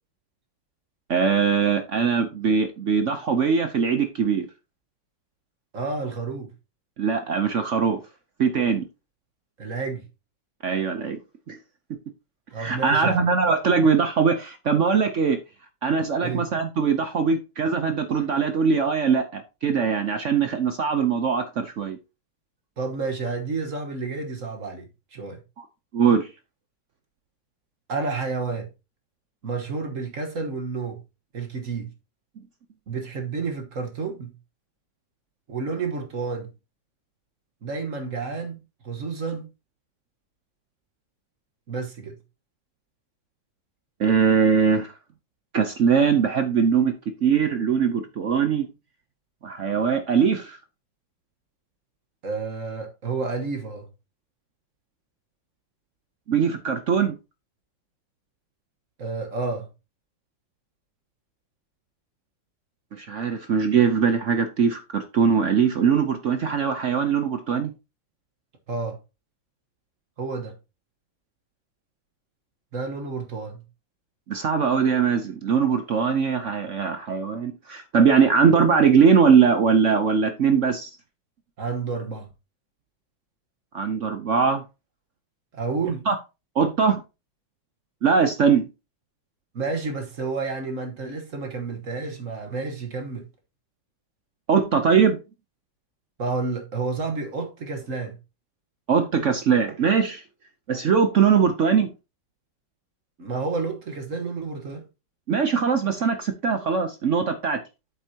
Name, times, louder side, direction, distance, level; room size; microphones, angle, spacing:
voice 1, 1.1-4.5 7.0-8.0 8.4-8.8 10.6-11.2 11.5-11.6 12.6-15.4 15.8-22.0 25.6-25.7 25.9-26.3 44.0-44.9 45.5-48.7 49.4-50.6 56.3-57.1 62.9-67.7 74.3-81.0 83.7-84.6 86.1-86.2 86.6-87.0 88.0-88.7 94.5-95.2 98.9-100.2 100.7-101.9 105.3-107.6, right 6 dB, 65° right, 0.7 m, -21 dB
voice 2, 5.7-6.5 9.6-10.0 12.5-13.3 16.2-16.4 22.8-25.4 27.9-28.7 29.4-31.0 31.3-31.9 32.9-34.3 35.5-36.5 37.6-38.6 38.8-39.5 41.7-42.2 52.2-53.9 59.0-59.7 68.7-69.0 70.2-70.5 72.7-73.6 81.6-82.3 85.5-86.0 89.5-93.3 96.2-98.2 103.2-104.8, right 4 dB, 45° right, 1.4 m, -30 dB
8.1 x 7.8 x 2.8 m
omnidirectional pair, 2.1 m